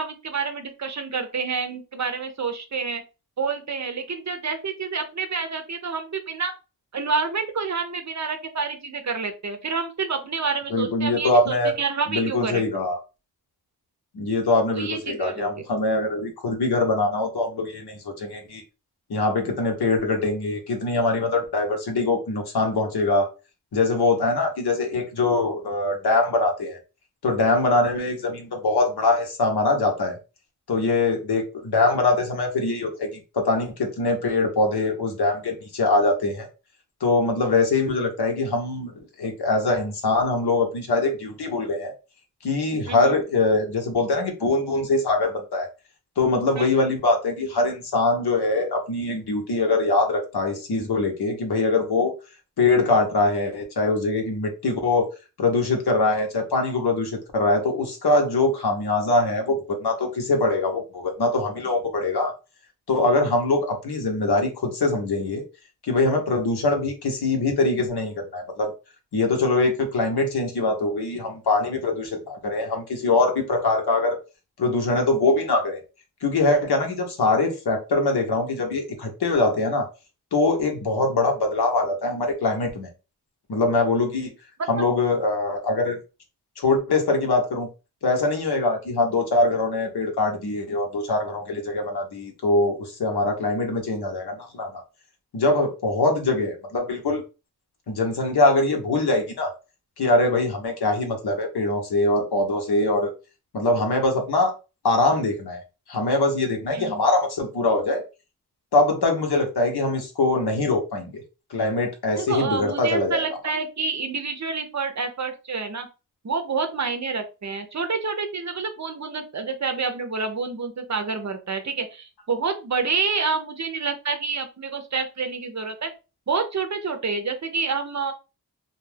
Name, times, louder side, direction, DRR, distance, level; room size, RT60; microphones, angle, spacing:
voice 1, 0.0-3.0 3.4-6.5 6.9-12.6 14.7-15.7 42.9-43.1 46.6-46.7 84.6-84.8 106.7-107.0 112.2-115.9 116.2-125.9 126.3-128.1, right 4 dB, 45° right, 7 dB, 0.6 m, -28 dB
voice 2, 10.7-11.7 12.1-13.0 14.1-18.6 19.1-23.3 23.7-26.8 27.2-30.1 30.7-33.1 33.3-36.5 37.0-38.9 39.2-41.9 42.4-45.7 46.2-52.1 52.6-55.1 55.4-62.3 62.9-65.4 65.8-68.7 69.1-74.2 74.6-75.8 76.2-79.9 80.3-82.9 83.5-84.3 84.7-86.0 86.6-87.7 88.0-94.8 95.3-97.2 97.9-99.5 100.0-103.1 103.5-104.5 104.8-105.6 105.9-108.0 108.7-111.1 111.5-113.2, left 2 dB, 70° left, 3 dB, 0.8 m, -23 dB
2.3 x 2.3 x 3.3 m, 0.30 s
cardioid pair, 40°, 40 cm